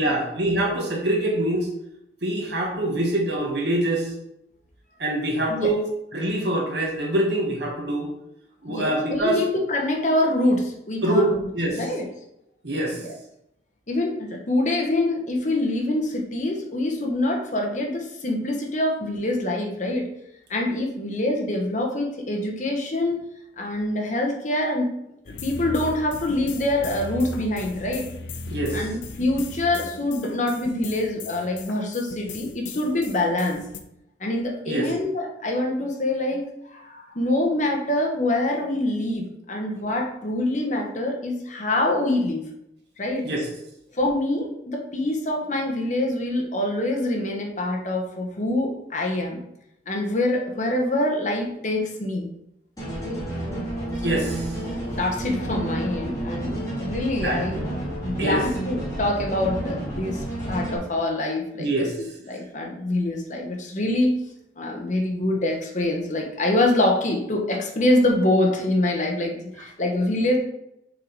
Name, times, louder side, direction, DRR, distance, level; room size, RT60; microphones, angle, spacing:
voice 1, 0.0-1.7 2.2-4.1 5.0-5.8 6.1-8.1 8.6-9.4 11.0-11.2 11.5-11.8 12.6-13.0 28.5-28.8 34.7-34.9 43.2-43.5 54.0-54.6 57.2-57.4 58.2-58.4 61.6-61.9, right 1 dB, 65° right, -1 dB, 1.5 m, -24 dB
voice 2, 8.7-11.5 11.8-12.1 12.9-13.1 13.9-20.1 20.5-23.2 23.6-24.9 25.2-28.1 28.7-33.6 34.2-36.4 36.7-42.4 43.0-43.3 43.9-49.4 49.9-52.3 53.0-53.3 54.1-54.2 54.9-57.6 58.0-61.7 62.3-64.2 64.6-70.4, left 1 dB, 40° left, 1 dB, 1.1 m, -25 dB
sound 1, 25.3-33.8, left 3 dB, 80° left, 0.7 m, -37 dB
sound 2, 52.8-60.8, right 1 dB, 20° left, 2.6 m, -30 dB
6.5 x 4.7 x 4.0 m, 0.81 s
head